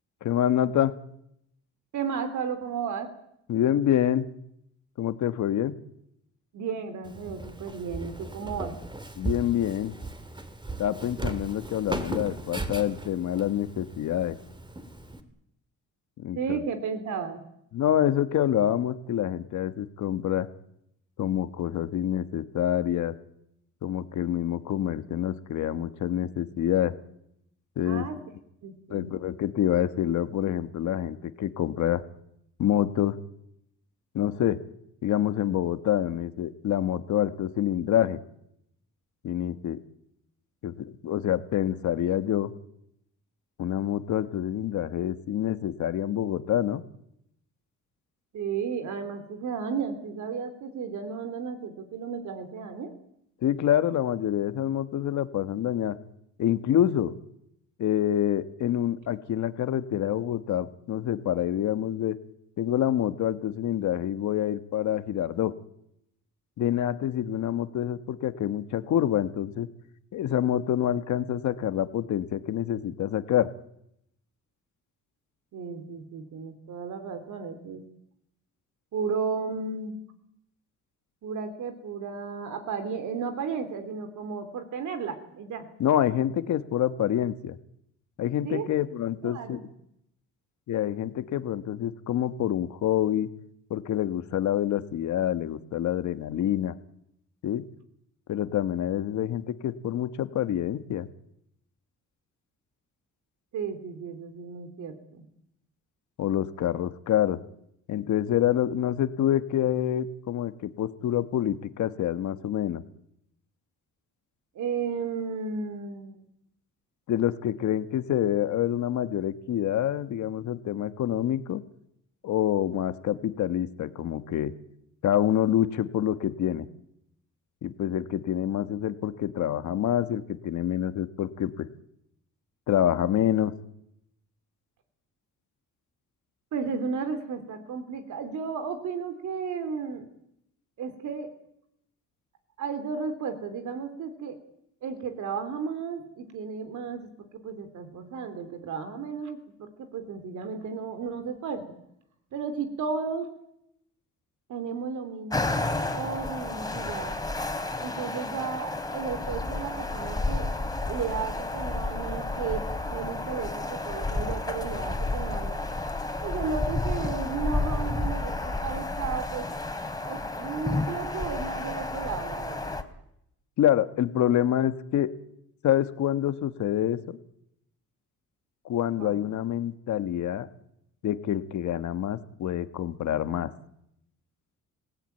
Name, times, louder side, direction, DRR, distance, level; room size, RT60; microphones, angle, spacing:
voice 1, 0.2-0.9 3.5-4.3 5.0-5.7 9.2-9.9 10.8-14.4 16.2-16.6 17.7-20.5 21.2-23.1 23.8-26.9 27.8-28.1 28.9-32.0 32.6-33.2 34.1-34.6 35.0-38.2 39.2-39.8 40.6-42.5 43.6-46.8 53.4-56.0 56.4-57.1 57.8-62.2 62.6-65.5 66.6-69.7 70.1-73.5 85.8-87.6 88.2-89.6 90.7-93.3 93.7-96.7 97.4-97.6 98.3-101.1 106.2-107.4 107.9-112.8 117.1-121.6 122.2-124.5 125.0-126.7 127.6-131.7 132.7-133.5 173.6-175.1 175.6-177.2 178.6-180.5 181.0-183.5, left 11 dB, 70° left, 11 dB, 1.6 m, -26 dB
voice 2, 1.9-3.1 6.5-8.8 16.3-17.4 27.8-28.2 28.6-29.1 48.3-52.9 75.5-77.8 78.9-80.0 81.2-85.7 88.4-88.7 89.2-89.6 103.5-105.2 114.5-116.2 136.5-140.0 140.8-141.3 142.6-144.4 144.8-151.7 152.3-153.3 154.5-155.5 155.9-157.2 157.8-160.5 160.9-165.6 166.2-169.5 170.0-172.7 179.0-179.2, right 6 dB, 75° right, 8 dB, 3.0 m, -34 dB
Walk footsteps, 7.0-15.2, right 2 dB, 15° right, 3.1 m, -37 dB
sound 1, 155.3-172.8, left 2 dB, 15° left, 3.1 m, -31 dB
27.5 x 17.5 x 9.2 m, 0.78 s
cardioid pair, 90°, 30 cm